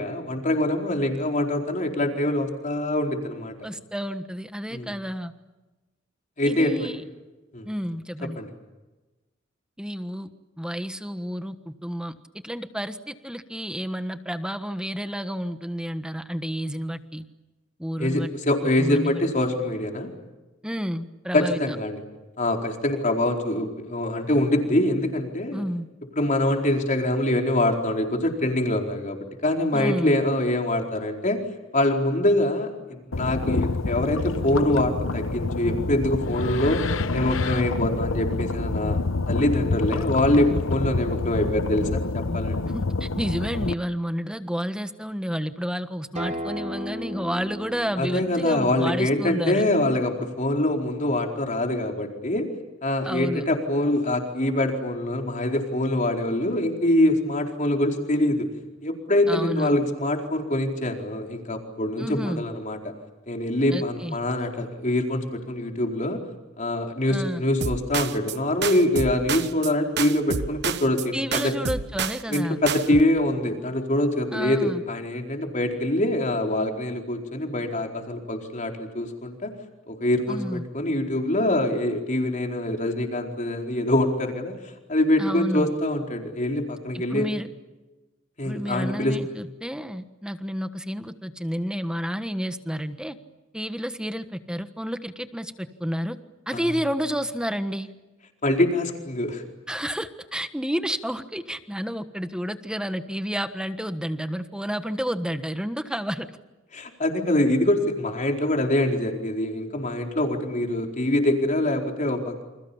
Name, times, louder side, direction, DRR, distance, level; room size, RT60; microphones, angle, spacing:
voice 1, 0.0-3.5 4.7-4.9 6.4-6.9 7.5-7.7 8.4-8.5 18.0-20.1 21.3-22.0 22.4-25.6 26.1-31.4 31.7-36.8 37.1-39.0 39.3-42.7 48.0-52.5 52.8-58.5 58.8-62.9 63.3-66.2 66.6-71.5 72.3-79.5 79.9-84.5 84.9-87.3 88.4-89.2 96.5-96.8 98.4-99.4 106.7-112.4, left 1 dB, 40° left, 2 dB, 4.5 m, -24 dB
voice 2, 3.6-5.3 6.4-7.0 7.6-8.4 9.8-10.3 10.6-12.1 12.4-17.2 17.8-18.3 18.8-19.2 20.6-21.8 25.5-25.9 29.7-30.2 42.7-49.6 53.0-53.4 59.3-59.7 62.0-62.4 63.7-64.2 67.1-67.4 71.1-72.6 74.3-74.8 80.3-80.6 85.2-85.7 86.9-87.5 88.4-93.2 93.5-96.2 96.5-97.9 99.7-106.3, equal, 5° right, 9 dB, 1.3 m, -30 dB
sound 1, 33.1-43.7, left 3 dB, 75° left, 0.9 m, -27 dB
Acoustic guitar, 46.1-51.3, equal, 35° right, 5.0 m, -37 dB
sound 2, 67.6-68.4 68.6-69.7 70.0-71.1 71.3-72.4 72.7-73.0, right 6 dB, 55° right, 1.2 m, -29 dB
29.0 x 27.0 x 7.2 m, 1.1 s
head